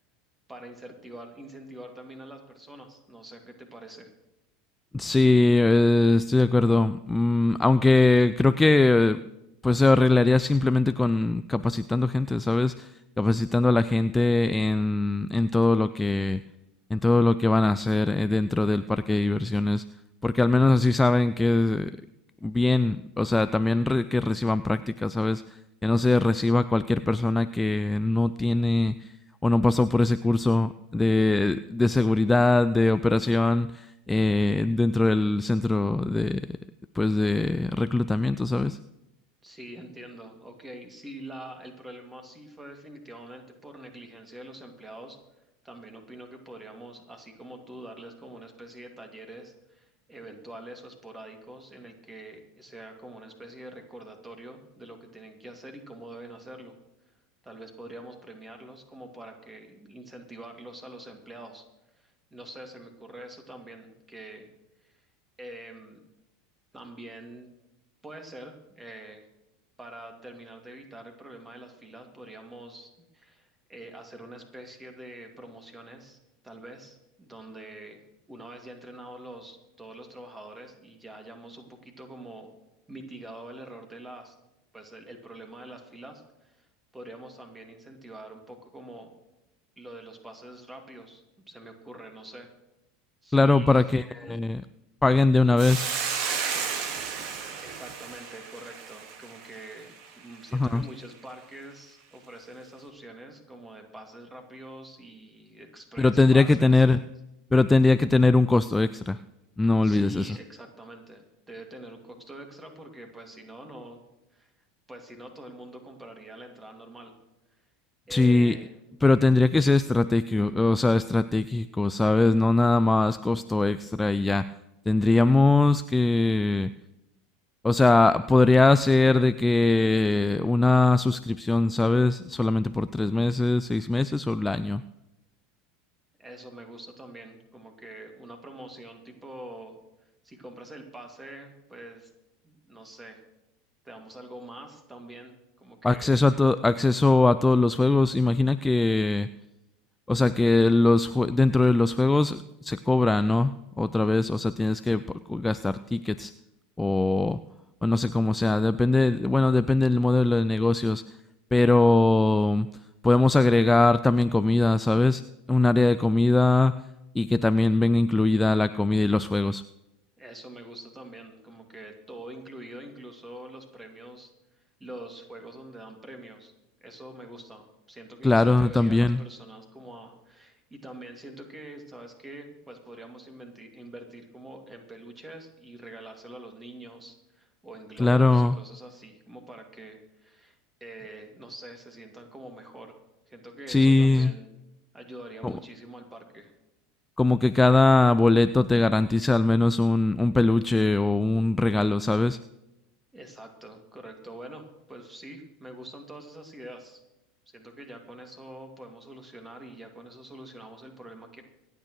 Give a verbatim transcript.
para incentivar, incentivar también a las personas. No sé qué te parece. Sí, eh, estoy de acuerdo. Mm, aunque creo que eh, pues se arreglaría simplemente con capacitando gente, ¿sabes? Capacitando a la gente en, en todo lo que en todo lo que van a hacer eh, dentro del parque de diversiones, porque al menos así saben que bien, o sea, también re- que reciban práctica, ¿sabes? Que no se reciba cualquier persona que no tiene o no pasó por ese curso de, de seguridad, de operación eh, dentro del centro de, pues de reclutamiento, ¿sabes? Sí, entiendo. Ok, si la, el problema sí fue definitivamente por negligencia de los empleados, también opino que podríamos, así como tú, darles como una especie de talleres eventuales o esporádicos en el que sea como una especie de recordatorio de lo que tienen que hacer y cómo deben hacerlo. Tal vez podríamos premiarlos como para que incentivarlos a los empleados. No sé, se me ocurre eso también, que em, también puede ser, eh, para terminar de evitar el problema de las filas, podríamos eh, hacer una especie de promociones, tal vez, donde una vez ya entrenados los, todos los trabajadores y ya hayamos un poquito como mitigado el error de las, pues el, el problema de las filas, podríamos también incentivar un poco como lo de los pases rápidos. Se me ocurre, no sé, Claro, si para que eh, paguen de una vez. exactamente, correcto. Como que mm, siento que Ajá. muchos parques ofrecen estas opciones como de pases rápidos y Pero express tendría que passes. tener, pero tendría que tener un costo extra. No olvides Sí, eso. exactamente. Debe tener un costo extra porque pues si no, no, pues si no todo el mundo compraría la entrada normal. Sí, Eh, pero tendría que ser estratégico, o sea, estratégico, ¿sabes? No nada más costo extra y ya. Tendríamos que, o sea, podría ser de que una suscripción, ¿sabes? Solamente por tres meses, seis meses o el año. Eso me gusta también, como que una promoción tipo, si compras el pase, pues no sé, te damos algo más también, como que Acceso a, to- acceso a todos los juegos. Imagina que, o sea, que los jue- dentro de los juegos se cobra, ¿no? Otra vez, o sea, tienes que p- gastar tickets o, o no sé cómo sea. Depende, bueno, depende del modelo de negocios, pero podemos agregar también comida, ¿sabes? Un área de comida y que también venga incluida la comida y los juegos. eso me gusta también, como que todo incluido, incluso los premios, los juegos donde dan premios, eso me gusta, siento que Claro, incentivaría a las también. personas como a... Y también siento que, ¿sabes qué? Pues podríamos inventi- invertir como en peluches y regalárselo a los niños o en globos y Claro. cosas así, como para que eh, no sé, se sientan como mejor. Siento que eso Sí. también ayudaría Como, muchísimo al parque. como que cada boleto te garantiza al menos un, un peluche o un regalo, ¿sabes? Exacto, correcto. Bueno, pues sí, me gustan todas esas ideas. Siento que ya con eso podemos solucionar y ya con eso solucionamos el problema que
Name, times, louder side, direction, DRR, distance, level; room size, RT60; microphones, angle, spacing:
voice 1, 0.5-4.1 39.4-45.2 45.6-56.8 57.4-61.6 61.9-64.5 64.8-65.0 65.4-66.0 66.7-67.5 68.0-69.2 69.8-76.2 76.4-82.5 82.9-84.4 84.7-89.1 89.8-92.5 93.2-94.4 97.6-106.8 109.8-114.0 114.3-114.5 114.9-117.1 118.1-118.7 136.2-139.8 140.2-142.1 142.4-143.2 143.8-146.1 170.2-174.3 174.8-176.5 176.8-193.0 193.3-194.5 194.9-196.5 203.1-207.0 207.5-211.4, right 1 dB, 15° right, 4 dB, 2.4 m, -45 dB
voice 2, 4.9-9.2 9.6-16.4 16.9-19.8 20.2-21.9 22.4-25.4 25.8-29.1 29.4-36.6 37.0-38.8 93.3-94.6 95.0-95.9 100.5-100.9 106.0-107.0 107.5-109.2 109.6-110.4 118.1-118.6 119.0-124.5 124.9-126.7 127.6-134.8 145.8-149.3 150.1-155.0 155.3-156.3 156.8-157.4 157.8-161.0 161.5-162.7 163.0-165.2 165.5-166.8 167.1-169.6 178.2-179.2 188.0-188.6 193.7-194.3 195.4-195.5 197.2-202.4, left 2 dB, 10° left, 13 dB, 0.4 m, -21 dB
Hiss, 95.6-100.1, right 6 dB, 50° right, 1.8 m, -33 dB
26.0 x 8.9 x 3.2 m, 0.93 s
figure-of-eight pair, 80°, 0 cm